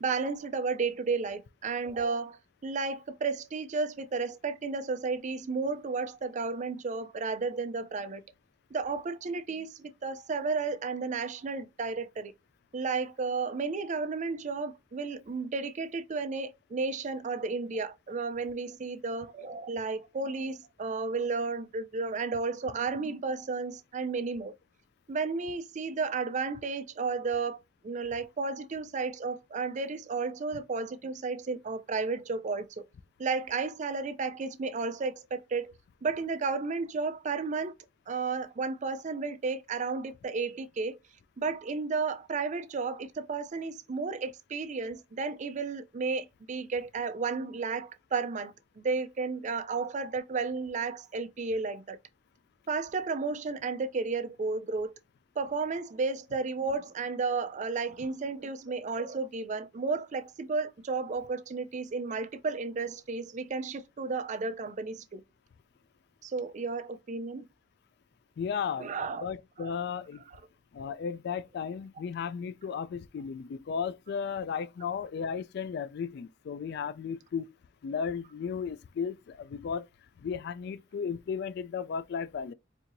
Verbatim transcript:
balance it our day-to-day life. And uh, like prestigious with the respect in the society is more towards the government job rather than the private. The opportunities with the several and the national directory, like uh, many government job will mm, dedicated to a na- nation or the India. Uh, when we see the like police uh, will learn, and also army persons and many more. When we see the advantage or the you know, like positive sides of, uh, there is also the positive sides in our private job also, like high salary package may also expected. But in the government job per month, uh, one person will take around if the eighty k. But in the private job, if the person is more experienced, then he will may be get uh, one lakh per month. They can uh, offer the twelve lakhs lpa like that. Faster promotion and the career go- growth, performance based the rewards and the uh, like incentives may also given more flexible job opportunities in multiple industries. We can shift to the other companies too. So your opinion? Yeah, but uh, uh, at that time we have need to upskilling because uh, right now A I change everything. So we have need to learn new skills uh, because we have need to implement in the work life balance.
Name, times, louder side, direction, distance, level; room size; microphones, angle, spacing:
voice 1, 0.0-8.2 8.7-12.3 12.7-24.5 25.1-27.6 27.8-32.7 33.2-35.7 36.0-37.7 38.1-41.0 41.4-52.0 52.7-54.9 55.4-65.2 66.2-67.5 68.8-69.3 69.6-69.8 70.3-70.4, right 4 dB, 40° right, 0.4 m, -33 dB
voice 2, 68.4-68.9 69.2-70.2 70.7-77.5 77.8-79.9 80.2-82.5, left 6 dB, 55° left, 0.3 m, -35 dB
4.3 x 2.7 x 2.6 m
head